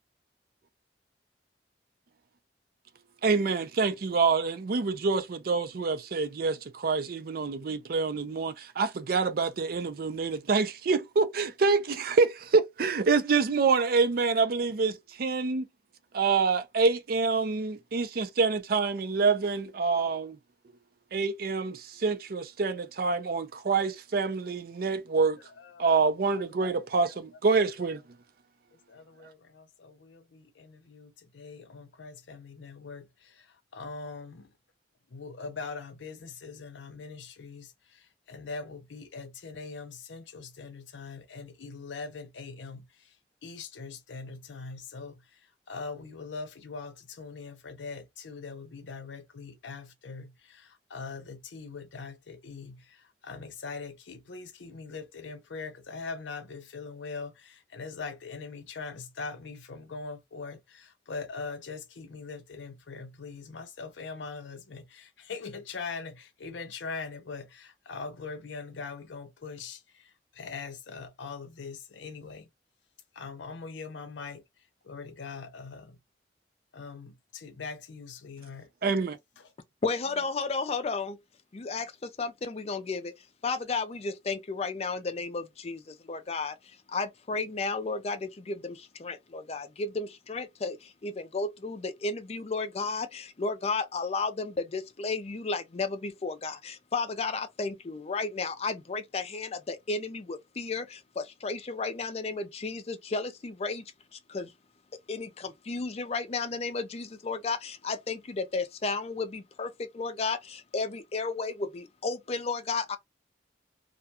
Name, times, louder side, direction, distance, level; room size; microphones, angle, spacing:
voice 1, 3.2-15.7 16.1-20.4 21.1-25.4 25.8-28.0 78.8-79.2, right 4 dB, 55° right, 0.4 m, -26 dB
voice 2, 25.5-25.9 26.7-26.8 28.9-33.5 33.7-34.5 35.1-42.9 43.4-45.2 45.7-53.0 53.2-70.1 70.3-72.5 73.1-74.4 74.8-76.0 76.7-78.7 79.4-79.5, left 4 dB, 85° left, 0.6 m, -42 dB
voice 3, 79.8-81.2 81.5-83.1 83.4-104.5 105.1-113.0, left 4 dB, 35° left, 0.4 m, -33 dB
2.4 x 2.3 x 2.7 m
head